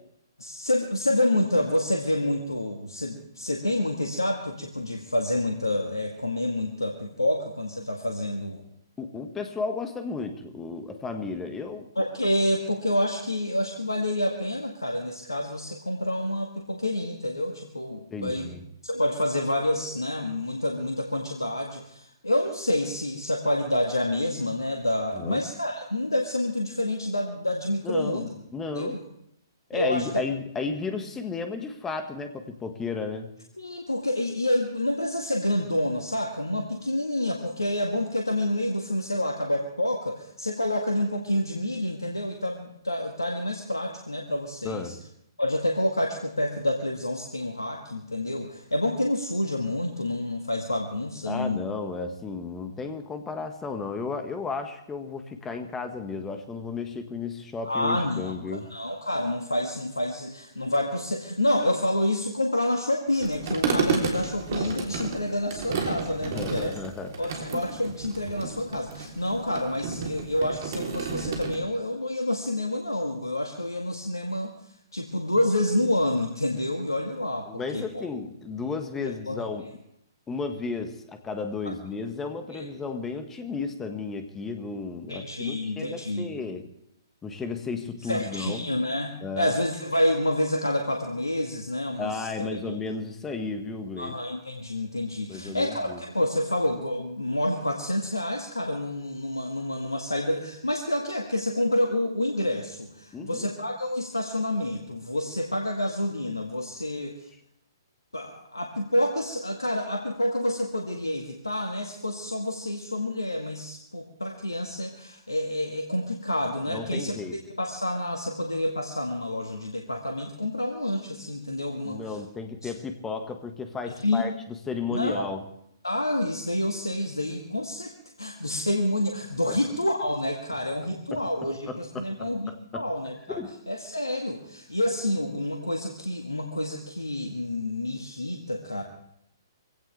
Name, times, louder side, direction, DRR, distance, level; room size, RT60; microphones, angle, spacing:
voice 1, 0.4-8.6 12.0-18.5 18.8-28.3 28.7-29.0 29.7-30.2 33.6-44.9 45.4-51.6 57.6-66.7 67.2-74.5 74.9-78.1 79.3-79.4 81.7-81.8 82.5-82.7 85.1-86.3 88.0-92.3 92.7-92.8 94.0-107.3 108.1-117.2 117.6-122.2 122.6-122.7 124.0-124.2 124.9-125.3 125.8-127.9 128.2-133.4 133.7-138.8, left 1 dB, 85° left, 2 dB, 1.8 m, -28 dB
voice 2, 9.0-11.9 18.1-18.6 25.1-25.4 27.8-29.0 29.7-33.4 44.6-45.0 51.3-58.7 66.2-67.1 77.5-79.7 80.3-86.7 87.2-88.7 89.2-89.5 92.0-94.2 95.3-96.0 103.1-103.5 116.7-117.4 121.8-124.3 124.7-125.4 129.5-129.6 130.9-132.9 133.3-133.5, left 4 dB, 10° left, 7 dB, 1.8 m, -34 dB
sound 1, 63.2-71.6, right 5 dB, 45° right, 3.6 m, -31 dB
23.5 x 17.0 x 3.5 m, 0.76 s
figure-of-eight pair, 120°, 2 cm